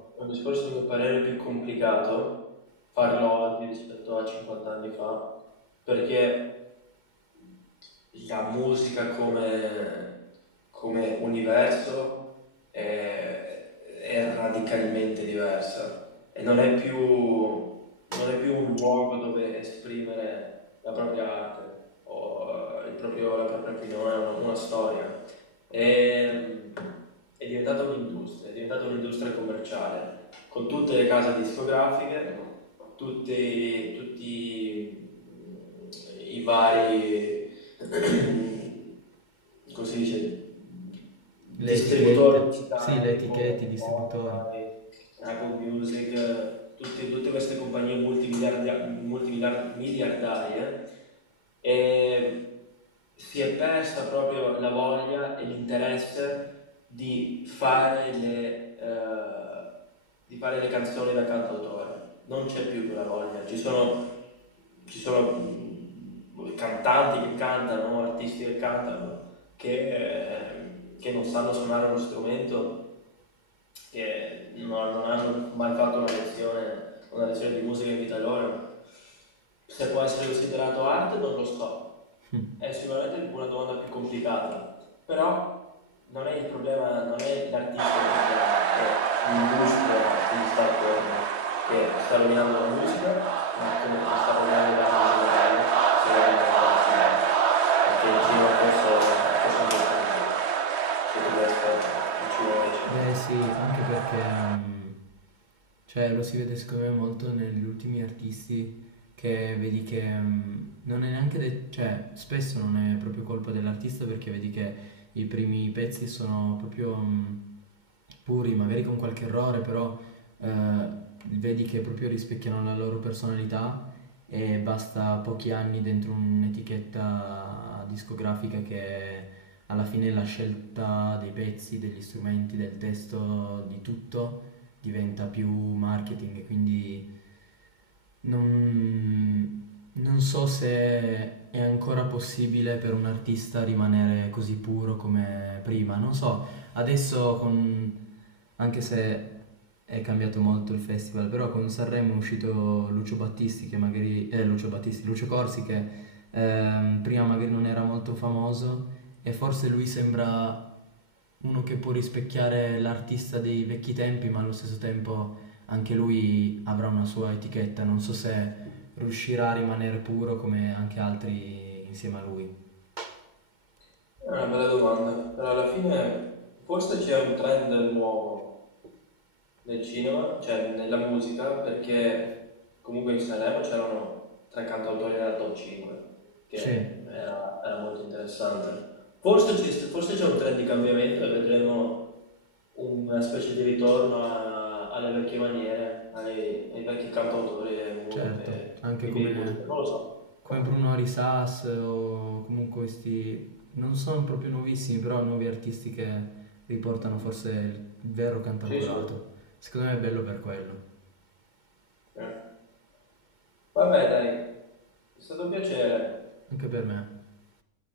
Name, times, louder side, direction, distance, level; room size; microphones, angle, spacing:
voice 1, 0.0-2.4 3.0-5.4 5.9-6.5 7.4-7.6 8.1-10.2 10.7-12.3 12.7-16.0 16.3-17.8 18.1-20.6 20.8-21.8 22.1-25.4 25.7-27.0 27.4-38.9 39.7-41.0 41.4-42.4 42.7-44.7 45.2-51.0 51.6-52.5 53.2-56.5 56.9-59.7 60.3-64.2 64.8-69.3 69.6-72.8 73.8-79.1 79.7-81.9 82.6-84.7 85.1-85.6 86.1-91.3 91.7-97.3 97.6-100.4 101.1-103.1 174.2-176.3 176.7-178.5 179.7-182.4 182.8-184.2 184.5-186.1 186.5-186.8 187.0-188.9 189.2-192.1 192.8-198.7 199.1-200.1 200.5-200.7 207.0-207.2 208.7-209.1 212.2-212.4 213.8-214.5 215.2-216.2, left 2 dB, 70° left, 3.8 m, -28 dB
voice 2, 41.6-42.5 42.8-44.5 82.3-82.5 102.8-105.0 105.9-108.7 109.2-117.4 118.3-120.1 120.4-123.9 124.3-129.4 129.7-134.4 134.8-137.1 138.2-139.6 139.9-148.0 148.6-149.3 149.9-158.9 159.2-160.6 161.4-165.4 165.7-172.6 173.0-173.2 178.8-178.9 186.5-186.9 198.1-199.6 200.4-206.4 206.7-209.2 209.6-210.8 216.5-217.1, right 4 dB, 30° right, 1.1 m, -28 dB
sound 1, 87.8-104.6, right 7 dB, 55° right, 0.7 m, -25 dB
15.0 x 14.0 x 5.1 m
omnidirectional pair, 2.0 m